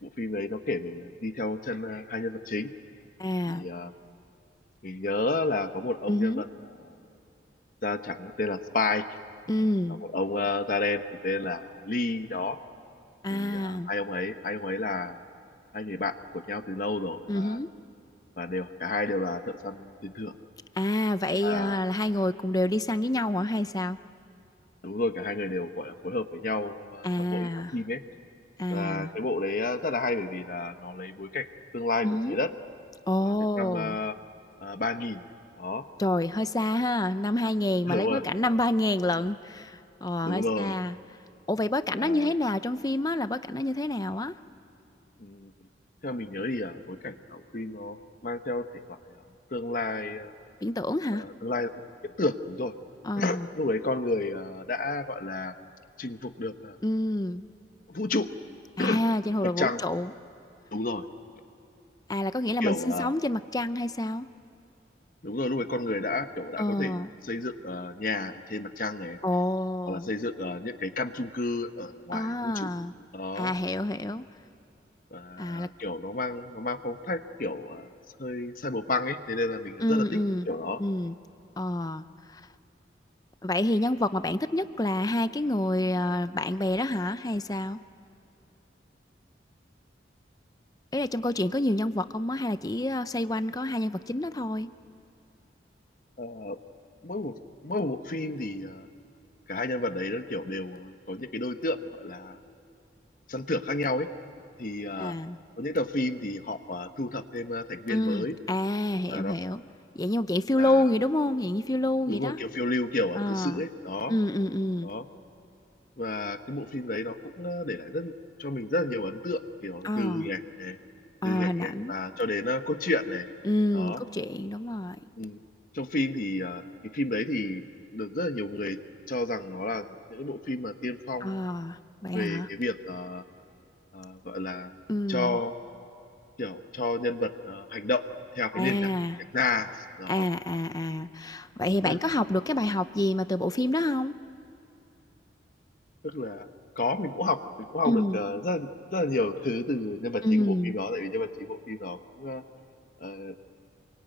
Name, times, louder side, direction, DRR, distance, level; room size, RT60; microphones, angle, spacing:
voice 1, 0.0-2.7 3.5-3.9 4.8-6.4 6.8-6.9 7.8-9.2 10.1-12.6 13.3-15.2 15.7-17.6 18.4-20.3 21.4-21.8 22.5-22.7 24.8-28.0 28.7-31.5 31.7-32.5 33.2-34.1 34.6-35.2 35.6-35.8 37.9-38.2 40.2-40.8 42.0-42.3 45.2-45.5 46.0-49.2 49.5-50.3 51.1-51.7 52.2-52.7 53.2-55.5 56.0-56.8 57.9-58.3 58.8-59.0 59.4-59.8 60.7-61.1 62.6-63.1 65.2-69.2 69.8-72.7 73.1-73.5 75.1-77.9 78.2-80.0 80.5-80.8 96.2-96.6 97.0-97.3 97.6-98.9 99.5-102.4 103.3-104.1 104.6-105.2 105.6-108.4 109.1-109.3 110.6-110.8 112.1-114.2 114.8-115.1 116.0-118.1 118.4-120.8 121.2-123.3 123.7-124.0 125.2-125.4 125.7-127.6 127.9-128.8 129.1-131.5 132.1-133.2 133.9-134.7 135.1-135.6 136.4-138.0 138.3-138.9 139.3-140.3 141.8-142.0 146.0-146.5 146.8-152.4 153.0-153.3, left 2 dB, 50° left, 9 dB, 1.0 m, -31 dB
voice 2, 3.2-3.7 6.1-6.4 9.5-10.0 13.2-13.9 17.3-17.7 20.8-24.0 27.0-27.7 28.6-29.1 32.0-32.4 33.1-34.0 36.0-40.9 41.5-44.3 47.6-47.7 50.6-51.3 53.0-53.5 56.8-57.4 58.8-60.1 62.1-64.3 66.6-67.1 69.2-70.1 72.1-72.9 73.4-74.2 75.4-75.7 79.8-80.5 80.8-81.2 81.6-82.4 83.4-87.8 90.9-94.7 104.9-105.4 107.9-109.6 109.9-112.4 113.2-113.6 114.1-114.9 119.8-120.3 121.2-121.9 123.4-125.0 131.2-132.5 134.9-135.4 138.5-139.2 140.1-144.1 147.9-148.2 150.2-150.8, left 1 dB, 20° left, 12 dB, 0.6 m, -28 dB
27.5 x 23.5 x 9.2 m, 2.8 s
head